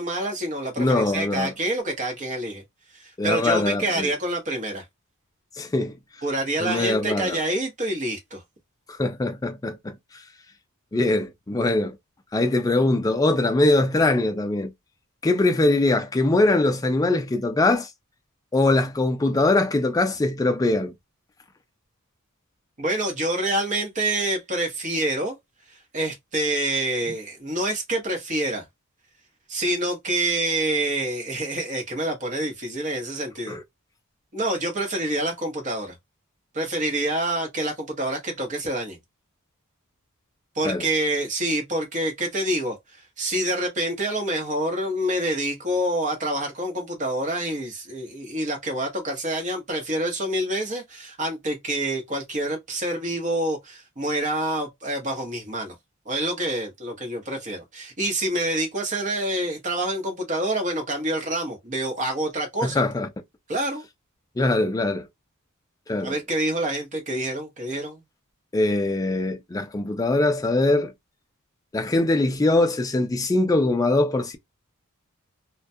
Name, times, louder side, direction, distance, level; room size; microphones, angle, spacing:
voice 1, 0.0-2.6 2.9-4.8 6.2-8.4 22.8-25.4 25.9-28.6 29.5-33.6 34.3-35.9 36.5-39.0 40.5-42.8 43.2-55.7 56.1-62.8 63.5-63.9 66.0-68.0, right 1 dB, 35° right, 0.8 m, -27 dB
voice 2, 0.8-1.5 3.2-4.1 5.6-5.9 6.6-7.4 9.0-9.9 10.9-12.0 12.3-14.7 15.2-17.9 18.5-20.9 33.5-33.6 40.6-40.8 62.6-63.1 64.4-65.1 65.9-66.1 68.5-70.9 71.7-74.4, left 2 dB, 15° left, 0.3 m, -22 dB
2.2 x 2.2 x 2.6 m
head